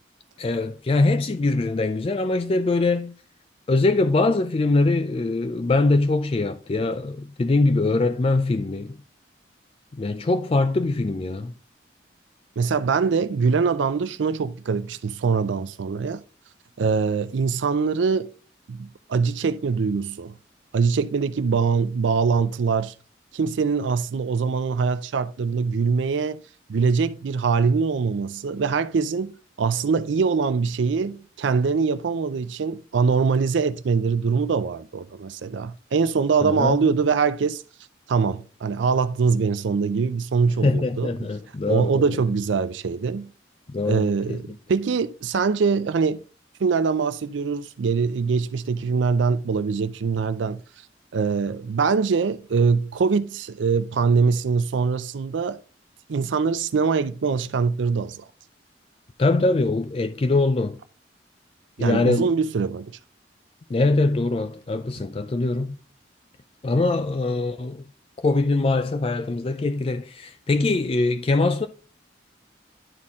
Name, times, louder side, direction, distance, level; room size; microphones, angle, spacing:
voice 1, 0.4-3.2 3.7-9.0 9.9-11.5 36.4-36.8 40.6-42.1 43.7-44.6 59.2-60.8 61.8-62.3 63.7-65.8 66.6-67.8 68.2-71.7, left 2 dB, 30° left, 0.3 m, -22 dB
voice 2, 12.6-16.2 16.8-18.3 18.7-20.3 20.7-22.9 23.3-26.4 26.7-37.6 38.1-41.1 41.7-43.3 43.8-46.2 46.6-50.6 51.1-55.6 56.1-58.3 61.8-63.0, right 5 dB, 85° right, 0.4 m, -23 dB
11.0 x 4.3 x 3.6 m
head